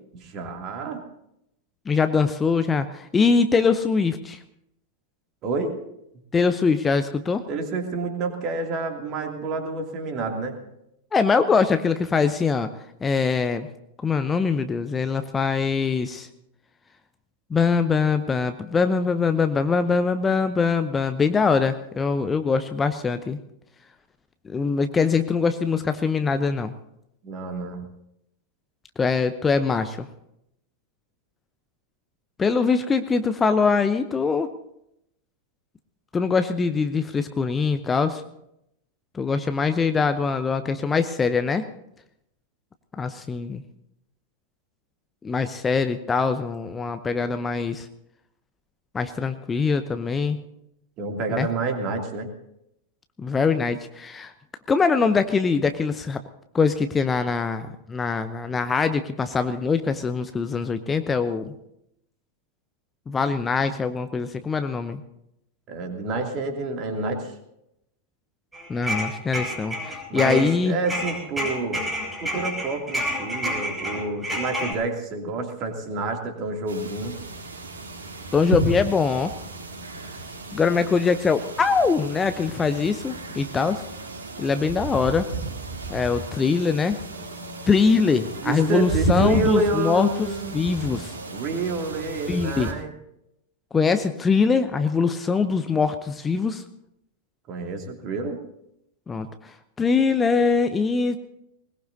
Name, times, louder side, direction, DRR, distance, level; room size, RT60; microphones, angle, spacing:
voice 1, 0.1-1.0 5.4-5.8 7.5-10.6 27.2-27.8 51.0-52.3 65.7-67.3 70.1-71.9 72.2-77.2 88.4-90.7 91.3-92.9 97.5-98.4, right 3 dB, 35° right, 3 dB, 2.7 m, -28 dB
voice 2, 1.9-4.4 6.3-7.4 11.1-12.7 13.0-13.7 14.0-16.3 17.5-23.4 24.5-26.7 29.0-30.1 32.4-34.5 36.1-38.2 39.1-41.6 43.0-43.6 45.2-47.9 48.9-50.4 51.4-51.5 53.2-54.3 54.7-56.2 56.5-61.5 63.1-65.0 68.7-70.8 78.3-79.3 80.5-83.8 84.4-85.3 85.9-87.0 87.7-90.3 90.5-91.1 92.3-92.7 93.7-96.6 99.1-101.2, left 5 dB, 15° left, 10 dB, 0.7 m, -23 dB
sound 1, 68.5-70.6 70.9-74.7, equal, 5° right, 7.0 m, -29 dB
sound 2, 76.7-92.7, right 2 dB, 65° right, 3.1 m, -33 dB
20.5 x 20.5 x 2.7 m, 0.80 s
figure-of-eight pair, 90°, 0 cm